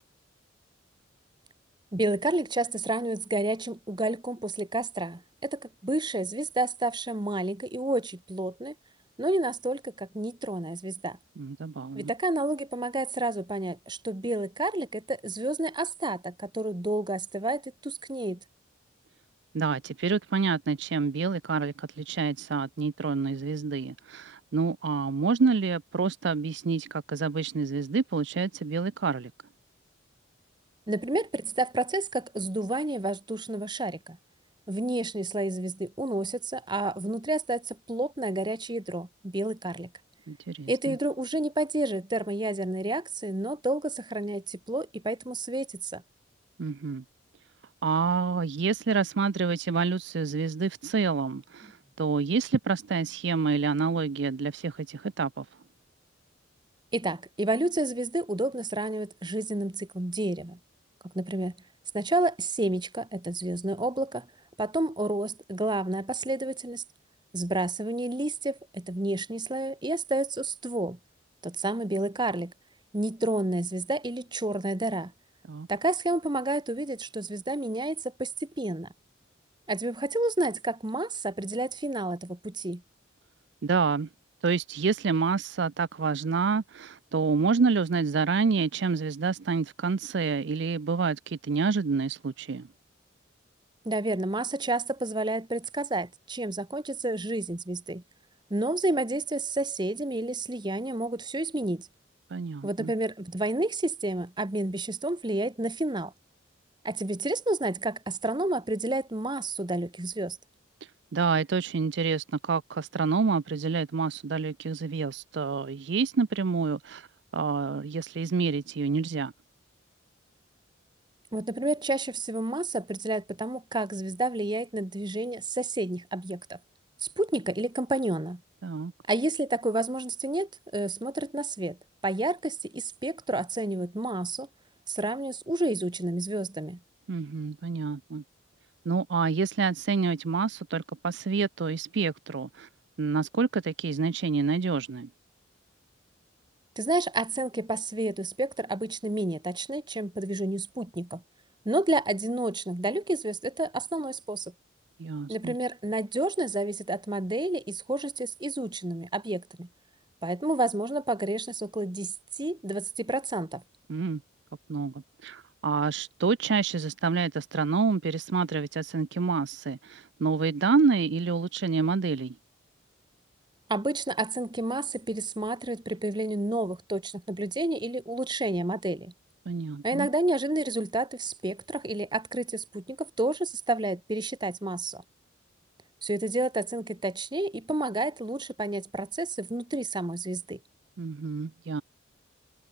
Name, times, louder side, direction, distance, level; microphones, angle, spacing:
voice 1, 1.9-8.7 9.2-11.2 11.9-18.4 30.9-34.2 34.7-39.9 40.7-46.0 56.9-60.6 61.1-61.6 61.9-64.3 64.6-66.8 67.3-71.0 71.4-72.5 72.9-75.1 75.7-78.9 79.7-82.8 93.8-98.0 98.5-101.9 102.6-106.1 106.8-110.4 121.3-126.6 127.2-128.4 129.1-131.8 132.0-134.5 134.9-136.8 146.8-151.2 151.6-154.5 155.3-159.7 160.2-162.1 162.4-163.6 173.7-179.1 179.8-185.0 186.0-190.6, right 2 dB, 20° right, 1.0 m, -30 dB
voice 2, 11.4-12.1 19.5-29.3 40.3-41.0 46.6-47.0 47.8-55.5 75.5-75.7 83.6-84.1 84.4-92.7 102.3-102.9 111.1-117.1 117.3-119.3 128.6-128.9 137.1-138.2 138.9-142.7 143.0-145.1 155.0-155.6 163.9-164.2 164.7-164.9 165.2-172.3 179.5-180.1 191.0-191.8, right 5 dB, 60° right, 0.5 m, -28 dB
head